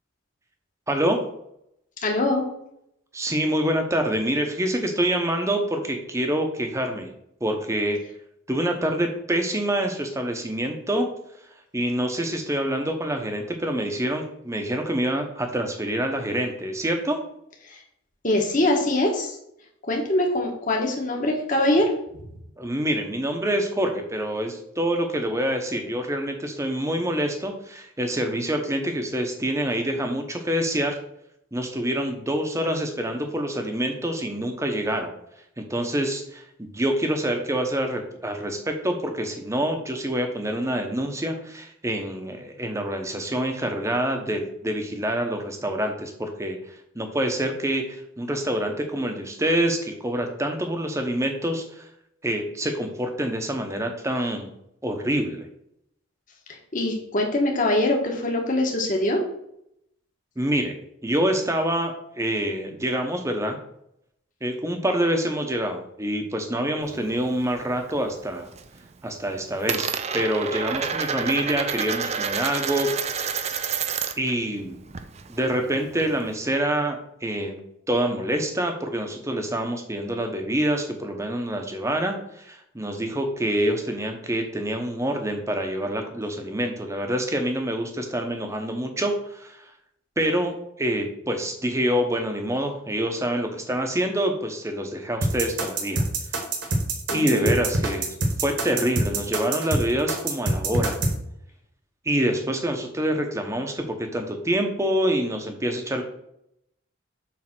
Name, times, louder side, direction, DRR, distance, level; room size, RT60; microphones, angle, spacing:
voice 1, 0.9-1.2 3.1-7.1 7.4-8.0 8.5-11.1 11.7-17.2 22.6-31.0 31.5-35.1 35.6-51.9 52.2-54.5 54.8-55.5 60.4-60.7 61.0-63.6 64.4-68.5 69.0-69.9 70.1-72.9 73.2-73.6 74.2-74.8 75.3-77.6 77.9-89.7 90.2-96.0 97.1-98.1 98.4-101.0 102.0-106.0, right 1 dB, 15° right, 4 dB, 0.9 m, -26 dB
voice 2, 2.0-2.4 17.6-17.8 18.2-19.4 19.9-21.9 56.7-59.2 73.5-73.6 97.1-97.5, left 1 dB, 40° left, 1 dB, 1.4 m, -23 dB
Coin (dropping), 66.8-68.0 68.3-68.8 69.0-74.3 74.6-76.3, right 6 dB, 30° right, 0.4 m, -29 dB
sound 1, 95.2-101.1, right 2 dB, 55° right, 1.5 m, -25 dB
7.6 x 3.5 x 6.0 m, 0.76 s
head